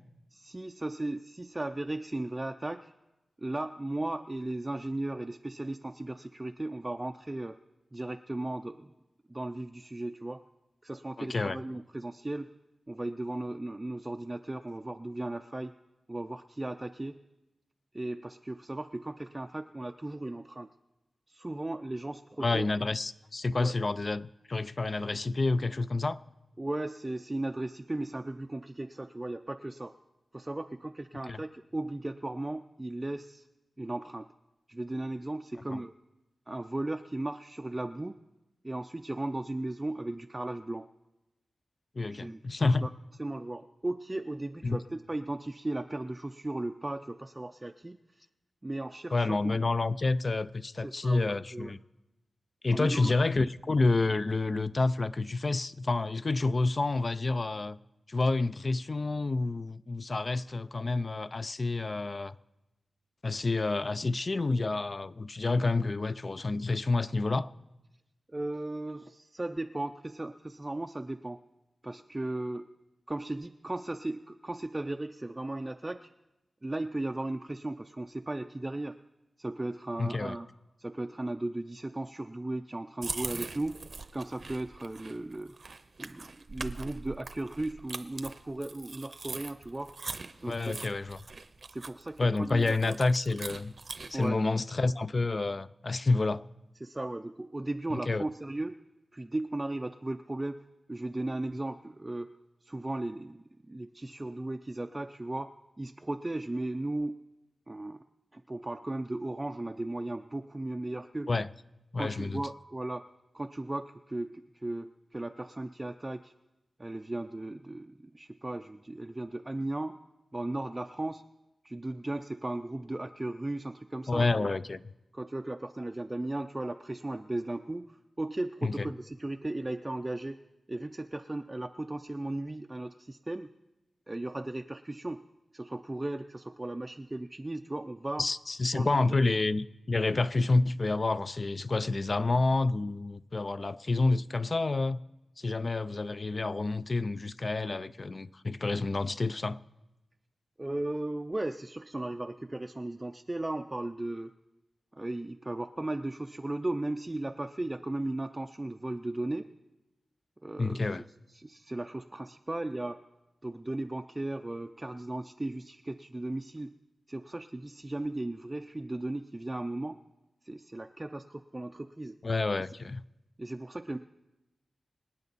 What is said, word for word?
Si ça, c'est, si ça avéré que c'est une vraie attaque, là, moi et les ingénieurs et les spécialistes en cybersécurité, on va rentrer euh, directement de, dans le vif du sujet, tu vois. Que ça soit en télétravail okay, ouais. ou en présentiel, on va être devant nos, nos, nos ordinateurs, on va voir d'où vient la faille, on va voir qui a attaqué. Et parce qu'il faut savoir que quand quelqu'un attaque, on a toujours une empreinte. Souvent, les gens se protègent. Ouais, une adresse. C'est quoi? C'est genre des ad... tu récupères une adresse I P ou quelque chose comme ça? Ouais, c'est, c'est une adresse I P, mais c'est un peu plus compliqué que ça, tu vois. Il n'y a pas que ça. Il faut savoir que quand quelqu'un okay. attaque, obligatoirement, il laisse une empreinte. Je vais te donner un exemple. C'est D'accord. comme un voleur qui marche sur de la boue et ensuite il rentre dans une maison avec du carrelage blanc. Oui, ok. Tu vas forcément le voir. Ok, au début, tu vas peut-être pas identifier la paire de chaussures, le pas, tu vas pas savoir c'est à qui. Mais en cherchant. Ouais, mais en menant l'enquête euh, petit à petit, euh, tu. Et toi, tu dirais que du coup, le, le, le taf là que tu fais, enfin, est-ce que tu ressens, on va dire, euh, tu vois, une pression ou, ou ça reste quand même assez, euh, assez, euh, assez chill, ou il y a, ou tu dirais quand même que ouais, tu ressens une pression à ce niveau-là? Euh, ça dépend. Très, très sincèrement, ça dépend. Parce que, comme je t'ai dit, quand ça c'est, quand c'est avéré que c'est vraiment une attaque, là, il peut y avoir une pression parce qu'on ne sait pas il y a qui derrière. Ça peut être un, okay, ouais. un, ça peut être un ado de dix-sept ans surdoué qui est en train de jouer avec nous, comme ça peut être le, le, le groupe de hackers russes ou, ou nord-coréens, ou nord-coréens, tu vois. Donc, ouais, ok, ouais, je vois. C'est pour ça que ouais, donc quand il y a une attaque, c'est le, c'est ouais. le moment de stress un peu euh, à ce niveau-là. C'est ça, ouais. Donc, au début, on okay, la prend ouais. au sérieux, puis dès qu'on arrive à trouver le problème, je vais donner un exemple. Euh, souvent, les, les petits surdoués qu'ils attaquent, tu vois, ils se protègent, mais nous, on, on parle quand même de Orange, on a des moyens beaucoup mieux meilleurs qu'eux. Ouais, ouais, je me doute. Vois, voilà, quand tu vois que, que, que, que la personne qui attaque, elle vient de, de je sais pas, je dis, elle vient de Amiens, dans le nord de la France, tu te doutes bien que c'est pas un groupe de hackers russes, un truc comme ça. Ouais, ouais, ok. Quand tu vois que la personne elle vient d'Amiens, tu vois, la pression elle baisse d'un coup. Ok, le protocole okay. de sécurité il a été engagé, et vu que cette personne elle a potentiellement nuit à notre système, il y aura des répercussions, que ce soit pour elle, que ce soit pour la machine qu'elle utilise, tu vois, on va... C'est, c'est quoi un peu les, les répercussions qu'il peut y avoir? Genre c'est, c'est quoi? C'est des amendes ou il peut y avoir de la prison, des trucs comme ça euh, si jamais vous avez arrivé à remonter donc, jusqu'à elle avec euh, donc, récupérer son identité, tout ça? euh, Ouais, c'est sûr que si on arrive à récupérer son identité, là on parle de... Euh, il peut avoir pas mal de choses sur le dos, même s'il l'a pas fait, il y a quand même une intention de vol de données. Euh, okay, ouais. c'est, c'est la chose principale. Il y a donc données bancaires, euh, carte d'identité, justificatif de domicile. C'est pour ça que je t'ai dit, si jamais il y a une vraie fuite de données qui vient à un moment, c'est, c'est la catastrophe pour l'entreprise. Ouais, ouais, ok. Et c'est pour ça que le...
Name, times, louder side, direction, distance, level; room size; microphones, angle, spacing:
voice 1, 0.3-2.9 3.4-7.6 7.9-8.9 9.3-10.4 10.8-12.5 12.9-15.7 16.1-17.2 17.9-20.7 21.3-22.7 23.6-23.7 26.6-29.9 30.3-33.5 33.8-34.2 34.7-35.9 36.5-38.2 38.6-40.9 42.1-42.4 42.8-42.9 43.2-48.0 48.6-49.6 50.8-51.7 52.7-53.1 68.3-71.4 71.8-72.7 73.1-76.1 76.6-79.0 79.4-80.5 80.8-83.8 84.1-85.6 86.0-89.9 90.4-90.7 91.7-92.9 94.1-94.4 96.8-98.8 99.1-100.6 100.9-102.3 102.6-107.1 107.7-108.0 108.3-111.3 112.0-113.0 113.3-116.3 116.8-120.0 120.3-121.2 121.6-124.5 125.1-130.4 130.7-133.5 134.1-135.2 135.5-138.3 138.7-139.3 150.6-154.3 154.9-159.5 160.4-160.8 161.3-163.0 163.4-166.7 167.1-170.0 170.4-172.2 173.4-174.0, right 2 dB, 20° right, 0.4 m, -36 dB
voice 2, 11.2-11.6 22.4-26.2 31.3-31.4 35.7-35.8 42.0-42.9 44.6-44.8 49.1-51.8 52.6-57.8 58.1-62.3 63.2-67.5 80.0-80.4 90.4-91.2 92.2-93.7 94.1-96.4 97.9-98.2 111.3-111.5 111.9-112.4 124.1-124.8 128.6-128.9 138.2-145.0 145.4-149.6 160.6-161.0 172.2-173.0, left 3 dB, 40° left, 0.4 m, -29 dB
Chipbag and eating chips, 83.0-94.3, right 3 dB, 55° right, 0.7 m, -42 dB
26.0 x 9.3 x 4.1 m
wide cardioid pair, 110°, 0 cm